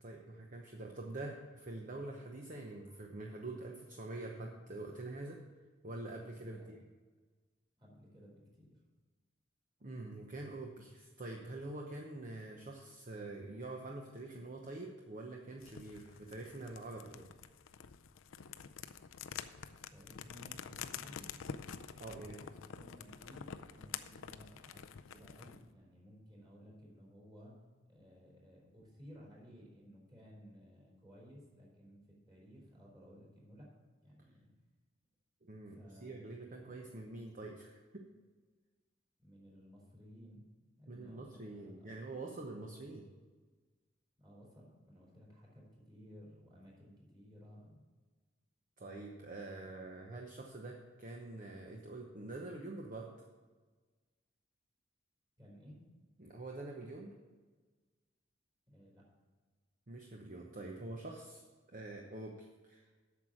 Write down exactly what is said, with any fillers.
طيب احنا كام شتاء؟ طب ده في الدولة الحديثة يعني في من حدود ألف وتسعمية لحد وقتنا هذا ولا قبل كده بكتير؟ قبل كده بكتير. امم وكان أوروبي. طيب هل هو كان آه، شخص آه، يعرف عنه في التاريخ إن هو طيب ولا كان شرير في تاريخنا العربي؟ تاريخنا اه يعني العربي مش مش كده قوي، يعني ممكن اقول لك ان هو آه، آه، اثير عليه انه كان آه، كويس، لكن في التاريخ اقدر اقول لك انه لا يعني. امم أثير عليه إنه كان كويس من مين طيب؟ فمن المصريين من اللي وصلوا المصريين يعني هو وصل للمصريين. اه وصل، انا قلت لك حكم كتير واماكن كتيرة. طيب آه هل الشخص ده كان آه انت قلت ده نابليون بونابرت؟ كان ايه؟ هو ده نابليون؟ آه لا. مش نابليون. طيب هو شخص آه أوروبي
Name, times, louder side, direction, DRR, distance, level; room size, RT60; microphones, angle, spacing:
voice 1, 0.0-5.4 5.8-6.8 9.8-17.3 22.0-22.4 35.4-38.0 40.9-43.1 48.8-53.1 56.2-57.1 59.9-61.4 61.7-63.1, right 2 dB, 40° right, 1 dB, 0.9 m, -46 dB
voice 2, 6.3-6.8 7.8-8.8 19.9-21.3 22.0-27.6 27.9-32.0 32.3-33.7 34.0-34.5 35.7-36.7 39.2-40.4 40.8-41.9 44.2-47.8 55.4-55.8 58.7-59.1, equal, 20° right, -4 dB, 3.6 m, -57 dB
sound 1, 15.6-25.6, left 7 dB, 80° left, 0.5 m, -48 dB
8.4 x 6.4 x 7.2 m, 1.4 s
head